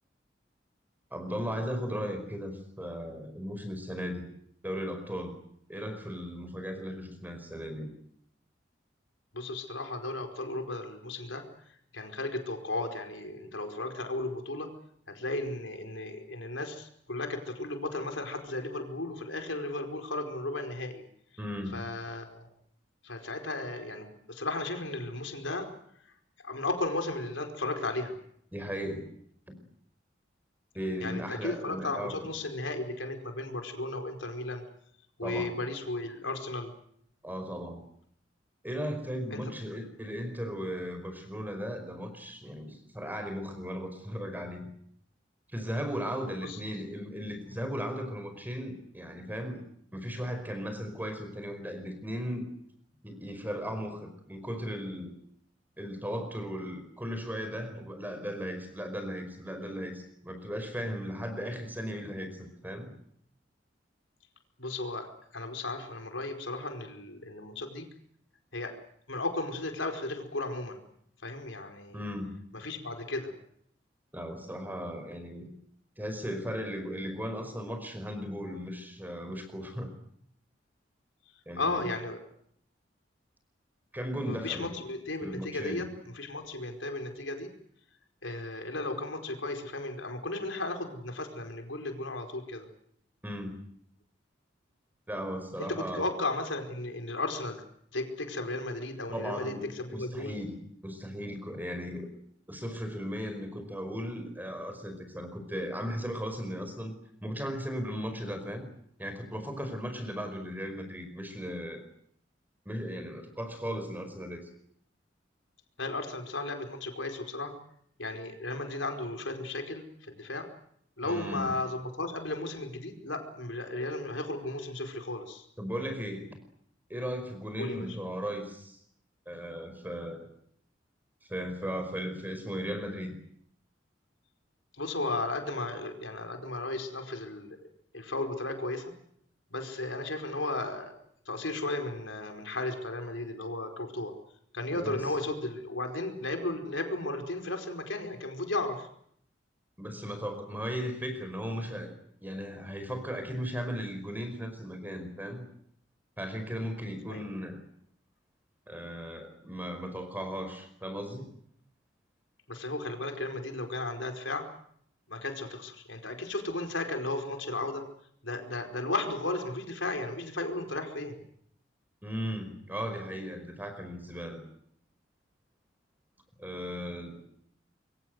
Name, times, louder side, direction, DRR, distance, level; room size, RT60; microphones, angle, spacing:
voice 1, 1.1-4.2 4.6-5.4 5.7-7.9 21.4-21.8 28.5-29.0 30.7-32.2 35.2-35.5 37.2-37.8 38.6-44.7 45.5-49.6 49.9-52.5 53.0-55.1 55.8-62.9 71.9-72.3 74.1-75.5 76.0-79.9 81.4-81.8 83.9-84.7 85.2-85.9 93.2-93.6 95.1-96.1 99.1-100.6 100.8-102.1 102.5-106.9 107.2-108.7 109.0-111.8 112.6-114.5 121.0-121.5 125.6-126.3 126.9-128.8 129.2-130.3 131.2-133.1 144.8-145.0 149.8-151.9 152.2-155.4 156.2-157.6 158.7-161.3 172.0-174.4 176.4-177.2, equal, 10° right, 7 dB, 5.0 m, -36 dB
voice 2, 9.3-11.4 11.9-14.7 15.1-21.0 21.7-22.5 23.0-25.7 26.4-28.2 31.0-34.6 35.2-36.7 39.3-39.4 46.4-46.6 47.5-47.6 64.6-65.1 65.3-67.9 68.5-68.7 69.1-70.8 71.2-72.0 72.5-73.3 81.6-82.2 84.2-85.8 86.1-87.5 88.2-92.7 95.6-97.6 97.9-100.4 115.8-117.5 118.0-120.4 121.0-125.4 127.6-127.9 134.8-137.7 137.9-138.9 139.5-140.9 141.3-144.1 144.5-148.9 157.1-157.2 162.5-164.4 165.1-167.8 168.2-171.2, left 2 dB, 90° left, 5 dB, 4.9 m, -35 dB
26.0 x 23.5 x 8.0 m, 0.68 s
head